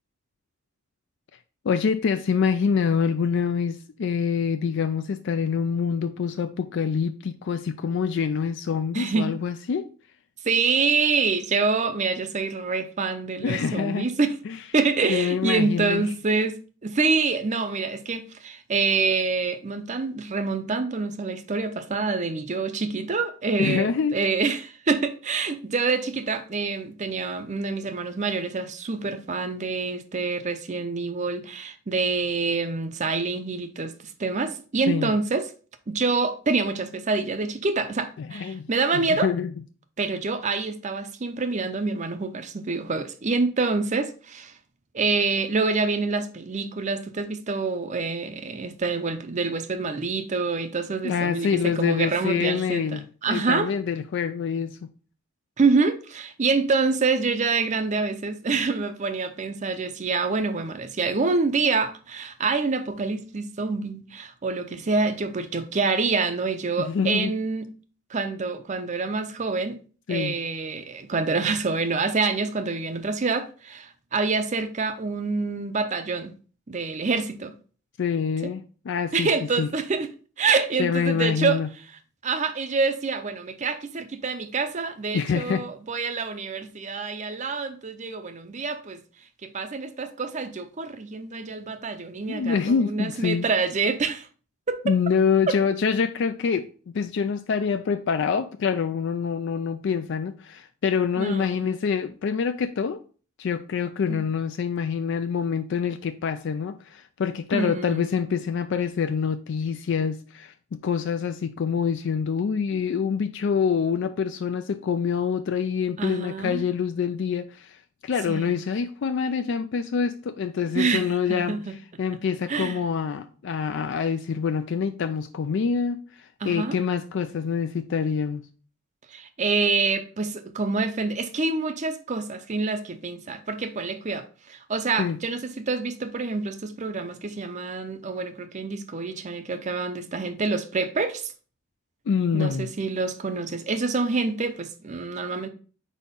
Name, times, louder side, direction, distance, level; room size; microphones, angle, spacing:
voice 1, 1.6-9.9 13.4-14.1 14.4-14.6 15.1-16.1 23.6-24.2 34.9-35.1 38.2-39.5 51.0-54.9 66.8-67.3 70.1-70.4 78.0-79.3 79.6-79.7 80.8-81.7 85.1-85.6 92.3-93.4 94.9-103.0 103.4-121.6 122.0-128.5 135.0-135.2 142.1-142.7, left 6 dB, 60° left, 0.4 m, -26 dB
voice 2, 8.9-9.3 10.4-14.4 14.7-16.6 16.8-33.9 34.2-35.5 35.9-39.3 40.0-44.5 44.9-53.7 55.6-67.6 68.1-69.8 70.1-76.3 76.7-77.5 79.1-80.1 80.4-81.6 82.2-89.0 89.5-94.3 94.7-95.0 95.5-95.6 101.2-101.7 104.1-104.2 107.5-108.1 116.0-116.6 118.3-118.5 120.7-121.7 122.5-122.8 126.4-126.8 129.1-141.3 142.3-145.5, right 4 dB, 35° right, 0.5 m, -26 dB
4.7 x 4.2 x 5.2 m
head